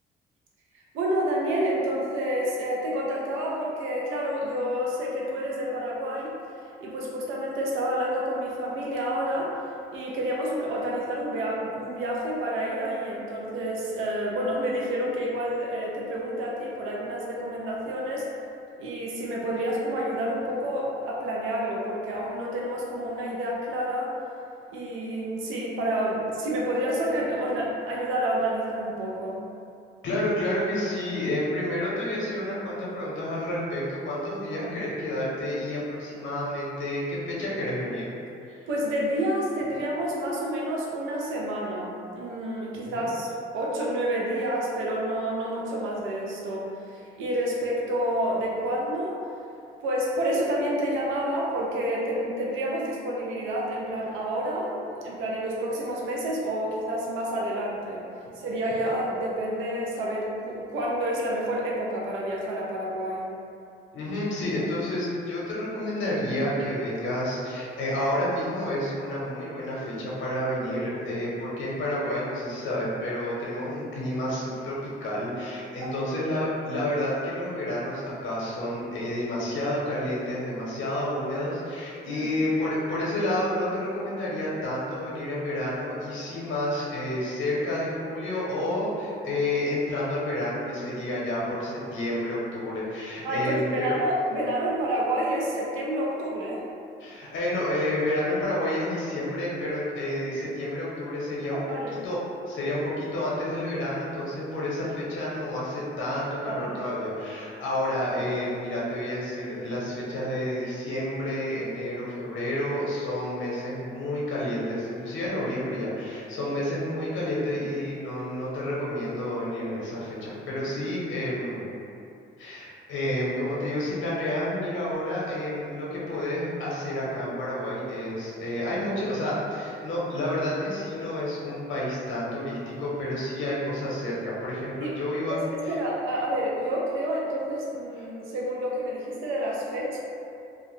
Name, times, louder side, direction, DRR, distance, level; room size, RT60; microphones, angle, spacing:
voice 1, 0.9-6.3 6.8-9.5 9.9-18.3 18.8-24.1 24.7-29.4 38.7-43.3 43.5-49.2 49.8-58.0 58.4-63.3 75.8-75.9 82.0-82.3 93.2-96.6 101.5-102.0 106.5-106.8 134.8-135.0 135.3-140.0, right 1 dB, 90° right, -3 dB, 0.5 m, -29 dB
voice 2, 30.0-38.1 42.7-43.1 63.9-94.0 97.0-101.8 102.0-102.2 102.5-121.7 122.4-135.4, left 1 dB, 75° left, -6 dB, 0.7 m, -30 dB
2.3 x 2.1 x 3.0 m, 2.5 s
cardioid pair, 90°, 20 cm